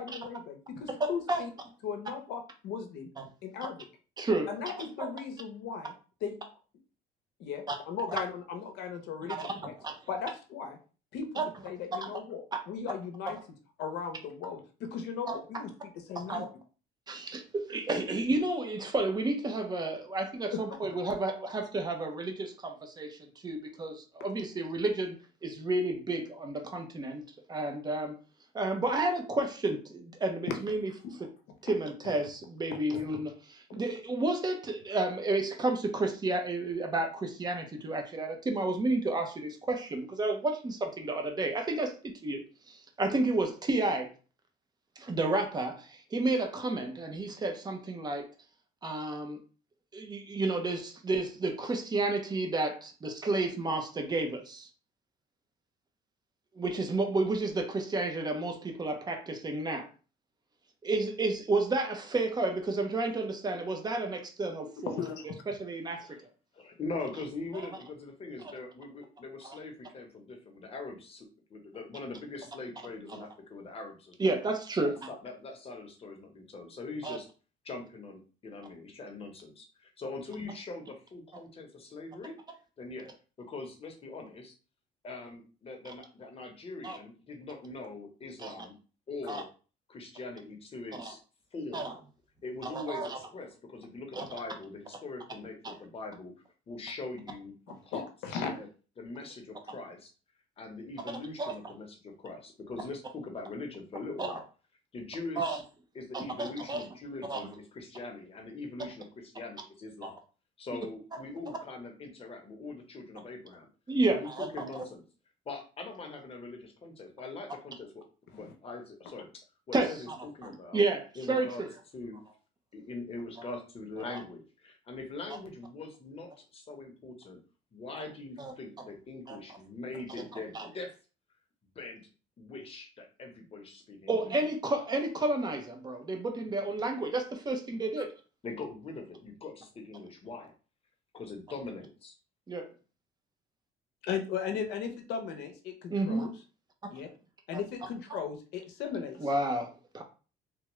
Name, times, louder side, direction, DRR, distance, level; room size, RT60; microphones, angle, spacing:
voice 1, 0.0-1.5 1.8-3.1 3.4-3.8 4.5-5.9 6.2-6.4 7.4-9.7 10.1-10.8 11.1-12.4 12.7-13.4 13.8-15.7 16.1-16.4 20.5-20.6 32.9-33.0 65.0-65.2 97.9-98.5 118.4-118.5 144.0-146.3 146.9-147.1 147.5-149.2, left 6 dB, 85° left, 6 dB, 0.7 m, -37 dB
voice 2, 4.2-4.5 5.0-5.1 7.7-7.8 8.1-8.2 9.4-10.0 11.4-11.5 11.9-12.1 13.3-13.4 15.3-15.4 16.1-16.5 17.1-27.2 27.5-28.2 28.5-30.9 31.6-44.1 45.0-48.3 48.8-49.4 49.9-54.7 56.6-59.9 60.8-65.0 65.5-66.1 67.5-67.7 69.4-69.6 73.1-73.2 74.2-75.1 77.0-77.2 85.8-85.9 86.8-87.0 88.4-88.5 89.3-89.4 91.0-91.1 91.7-91.9 92.6-93.2 94.1-94.3 95.6-95.7 99.7-99.8 101.4-101.5 104.2-104.4 105.4-105.6 106.1-106.8 107.3-107.5 113.9-114.8 119.7-120.2 120.7-121.7 124.1-124.2 128.4-128.5 129.3-129.4 130.2-130.3 130.5-130.7 134.1-138.1 142.5-142.7 145.9-146.3 146.8-146.9 147.5-147.6 148.1-148.2 149.2-150.0, right 2 dB, 25° right, 4 dB, 0.8 m, -31 dB
voice 3, 66.5-74.3 74.8-77.3 77.6-82.4 82.8-83.1 83.4-84.5 85.0-88.8 89.1-89.5 89.9-91.2 91.5-91.9 92.4-96.3 96.7-97.5 97.8-98.1 98.3-98.7 99.0-100.1 100.6-104.4 104.9-105.6 105.9-110.2 110.6-113.7 114.1-115.0 115.5-118.0 118.3-120.8 121.2-121.6 121.9-122.2 122.7-127.4 127.7-130.9 131.7-132.0 132.4-134.3 138.4-140.5 141.1-142.2, left 3 dB, 35° left, 3 dB, 1.0 m, -42 dB
3.4 x 2.3 x 3.1 m, 0.36 s
cardioid pair, 110°, 17 cm